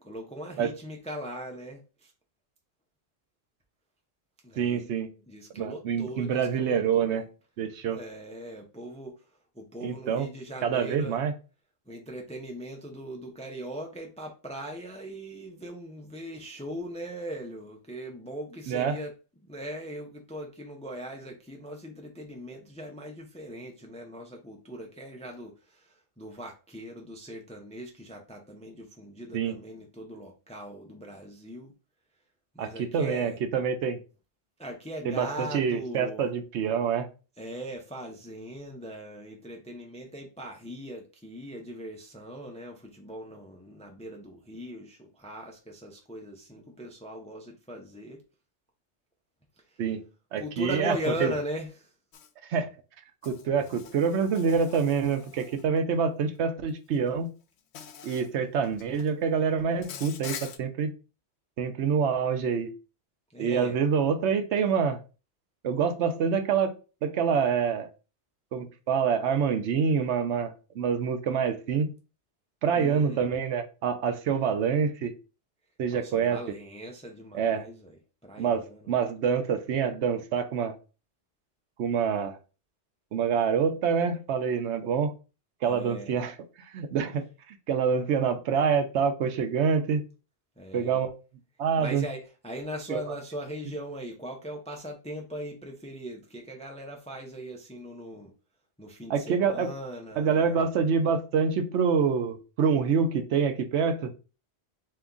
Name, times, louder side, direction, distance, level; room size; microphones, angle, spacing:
voice 1, 0.0-2.1 4.4-4.9 5.3-7.2 7.9-11.2 11.9-19.1 19.4-31.7 32.5-33.4 34.6-36.2 37.4-48.2 49.7-49.8 50.4-51.9 63.3-63.8 72.7-73.2 75.9-78.9 85.6-86.1 90.6-91.0 91.8-98.3 98.8-100.7, equal, 10° left, 0.5 m, -40 dB
voice 2, 4.6-5.1 5.6-7.2 7.6-8.0 9.8-10.3 10.6-11.3 18.7-19.0 29.3-29.5 32.6-34.0 35.0-37.1 49.8-50.0 50.3-51.3 52.5-52.7 53.2-57.3 58.0-60.9 61.6-62.7 63.4-65.0 65.6-66.7 67.0-67.9 68.5-71.9 72.6-75.1 75.8-76.4 77.3-77.6 78.4-78.6 78.9-80.7 81.8-82.4 83.1-85.1 85.6-86.3 86.7-87.2 87.7-90.0 90.7-91.1 91.6-92.0 92.9-93.0 99.1-99.7 100.2-104.1, right 6 dB, 80° right, 0.9 m, -26 dB
Insect, 52.1-52.3 53.2-55.8 56.9-57.1 57.7-58.3 58.6-59.1 59.8-60.6, left 8 dB, 80° left, 0.9 m, -44 dB
3.4 x 2.8 x 3.8 m
omnidirectional pair, 1.1 m